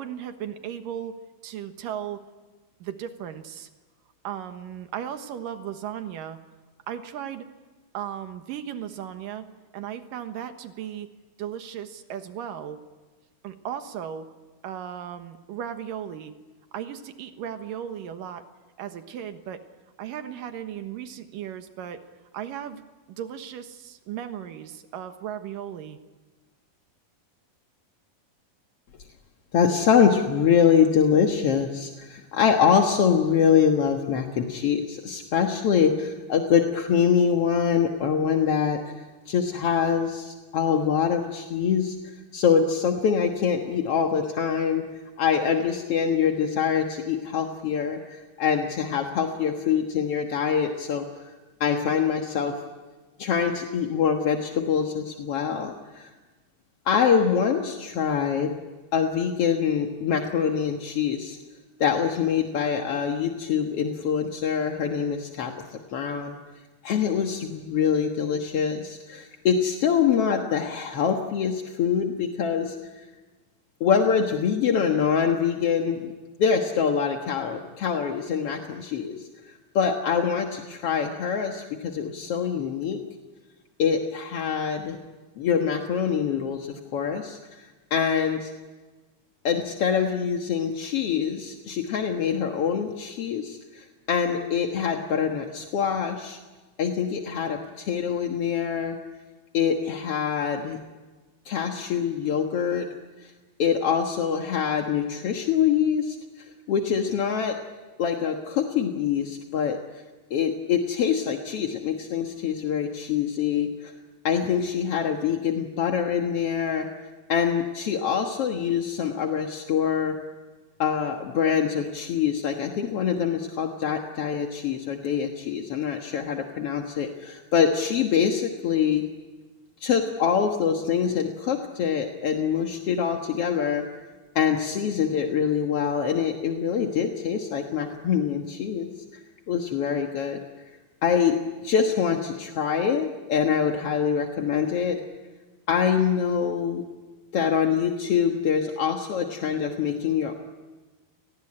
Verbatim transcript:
wouldn't have been able to tell the difference. Um, I also love lasagna. I tried um, vegan lasagna, and I found that to be delicious as well. And also, um, ravioli. I used to eat ravioli a lot as a kid, but I haven't had any in recent years, but I have delicious memories of ravioli. That sounds really delicious. I also really love mac and cheese, especially a good creamy one or one that just has a lot of cheese. So it's something I can't eat all the time. I understand your desire to eat healthier and to have healthier foods in your diet. So I find myself trying to eat more vegetables as well. I once tried a vegan macaroni and cheese that was made by a YouTube influencer. Her name is Tabitha Brown, and it was really delicious. It's still not the healthiest food because whether it's vegan or non-vegan, there are still a lot of cal- calories in mac and cheese. But I want to try hers because it was so unique. It had your macaroni noodles, of course, and instead of using cheese, she kind of made her own cheese, and it had butternut squash. I think it had a potato in there. It had cashew yogurt. It also had nutritional yeast, which is not like a cooking yeast, but it, it tastes like cheese. It makes things taste very cheesy. I think she had a vegan butter in there, and she also used some other store uh, brands of cheese. Like I think one of them is called Di- Daya cheese or Daya cheese. I'm not sure how to pronounce it, but she basically took all of those things and cooked it and mushed it all together and seasoned it really well. And it, it really did taste like macaroni and cheese. It was very good. I just want to try it and I would highly recommend it. I know that on YouTube there's also a trend of making your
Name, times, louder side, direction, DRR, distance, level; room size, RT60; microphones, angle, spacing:
voice 1, 0.0-2.2 2.8-3.7 4.2-6.4 6.9-7.5 7.9-9.5 9.7-11.1 11.4-12.8 13.4-14.3 14.6-16.4 16.7-18.4 18.8-19.6 20.0-22.0 22.3-22.8 23.1-26.0, right 9 dB, 70° right, 8 dB, 2.8 m, -36 dB
voice 2, 29.5-44.8 45.2-51.2 51.6-52.6 53.2-56.1 56.8-58.6 58.9-61.4 61.8-66.4 66.8-73.0 73.8-76.1 76.4-83.0 83.8-85.0 85.4-88.5 89.4-96.4 96.8-99.0 99.5-100.8 101.4-102.9 103.2-103.3 103.6-107.6 108.0-109.8 110.3-113.9 114.2-116.9 117.3-120.2 120.8-129.0 129.8-133.8 134.3-138.9 139.5-140.4 141.0-145.0 145.7-146.8 147.3-150.3, left 7 dB, 55° left, 3 dB, 1.8 m, -24 dB
29.0 x 19.5 x 9.9 m, 1.3 s
omnidirectional pair, 4.4 m